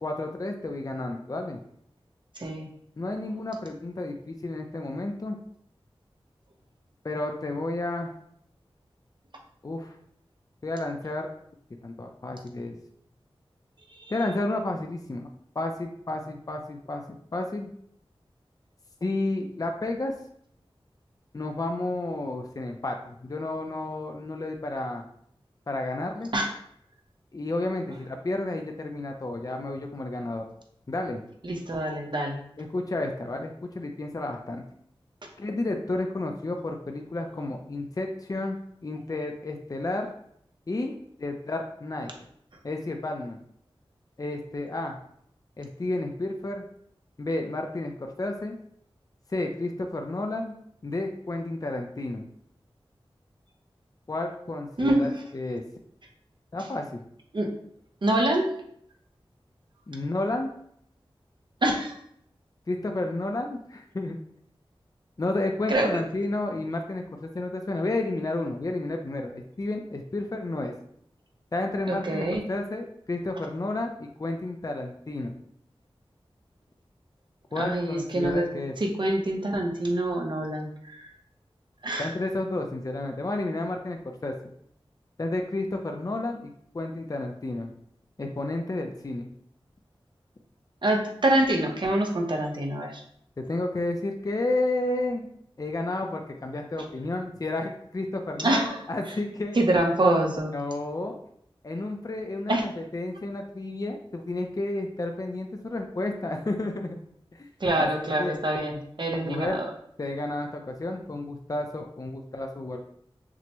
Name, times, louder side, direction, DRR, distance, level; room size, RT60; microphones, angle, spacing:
voice 1, 0.0-1.6 3.0-5.4 7.0-8.1 9.6-9.9 10.6-11.3 11.8-12.8 14.1-15.3 15.6-17.7 19.0-20.2 21.3-25.0 25.7-26.3 27.3-30.4 30.9-31.2 32.6-34.6 35.4-40.1 40.7-42.1 42.6-43.4 44.2-45.0 45.6-46.6 47.2-48.6 49.3-50.5 50.8-52.2 54.1-55.6 56.5-57.0 59.9-60.5 62.7-64.2 65.2-70.7 71.5-75.3 77.5-78.7 82.0-84.5 85.2-87.7 88.2-89.3 93.4-95.3 95.6-99.6 100.5-101.2 101.6-107.0 107.4-107.5 107.8-108.4 109.2-109.6 110.0-112.8, left 2 dB, 40° left, 3 dB, 0.5 m, -31 dB
voice 2, 2.4-2.7 14.0-14.1 26.3-26.5 31.4-32.4 54.8-55.1 57.3-57.5 58.0-58.5 61.6-61.9 65.7-65.9 71.9-72.4 77.6-78.5 78.8-81.0 81.8-82.1 90.8-93.0 98.4-98.8 99.5-100.5 102.5-102.6 107.6-109.7, right 1 dB, 55° right, 1 dB, 0.8 m, -25 dB
6.0 x 2.1 x 3.0 m, 0.68 s
wide cardioid pair, 65°, 10 cm